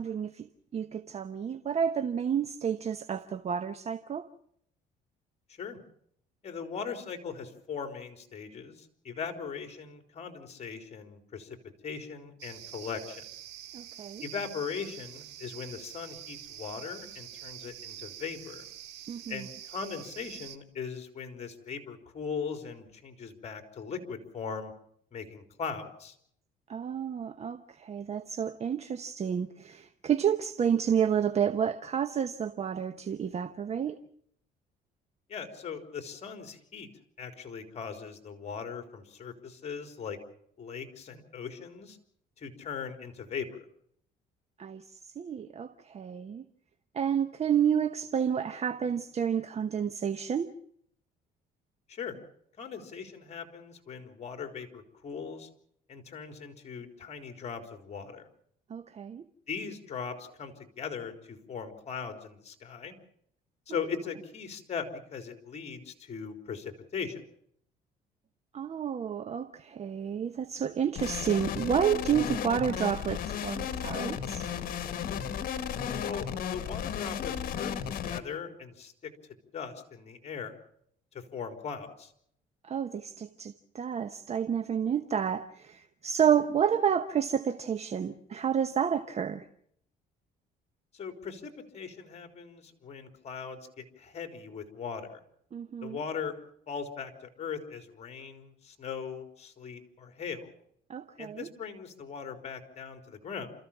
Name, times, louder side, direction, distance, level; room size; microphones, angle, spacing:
voice 1, 0.0-4.3 13.7-14.2 19.1-19.5 26.7-34.0 44.6-46.4 46.9-50.5 58.7-59.2 63.7-63.8 68.5-74.5 82.6-89.5 95.5-96.0 100.9-101.5, right 8 dB, 40° right, 1.1 m, -30 dB
voice 2, 6.4-11.6 11.8-13.2 14.2-18.7 19.3-24.7 25.1-26.2 35.3-36.9 37.2-40.2 40.6-42.0 42.4-43.7 51.9-52.2 52.6-55.5 55.9-58.3 59.5-63.0 63.7-67.2 76.0-77.7 78.0-79.1 79.5-80.5 81.1-82.1 90.9-95.2 95.8-96.3 96.7-100.5 101.2-103.5, left 6 dB, 40° left, 4.0 m, -39 dB
sound 1, 12.4-20.6, right 12 dB, 85° right, 2.3 m, -46 dB
sound 2, 71.0-78.2, left 8 dB, 60° left, 2.1 m, -34 dB
29.5 x 14.5 x 7.4 m
cardioid pair, 110°, 17 cm